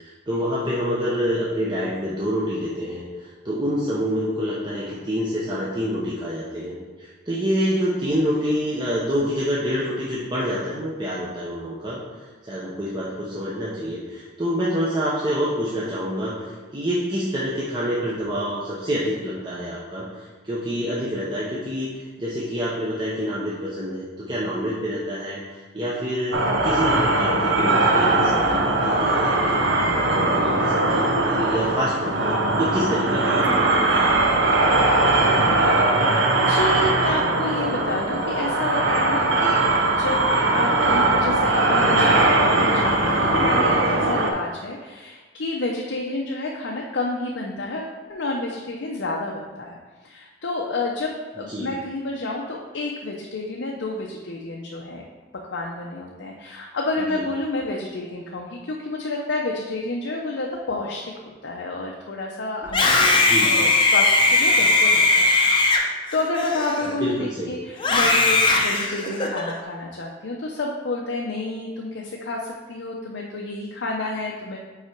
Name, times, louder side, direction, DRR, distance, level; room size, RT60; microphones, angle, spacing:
voice 1, 0.0-29.6 30.1-34.1 34.3-34.9 51.5-51.7 57.1-57.2 63.1-63.7 66.9-67.5, equal, 25° right, -7 dB, 0.8 m, -27 dB
sound 1, 26.3-44.3, right 2 dB, 75° right, 0.7 m, -20 dB
voice 2, 36.0-39.7 40.0-55.0 55.5-65.6 66.1-74.6, left 2 dB, 75° left, -1 dB, 0.6 m, -30 dB
Screaming, 62.6-67.1 67.8-69.5, left 2 dB, 25° left, 0.7 m, -19 dB
5.7 x 4.8 x 4.5 m, 1.3 s
head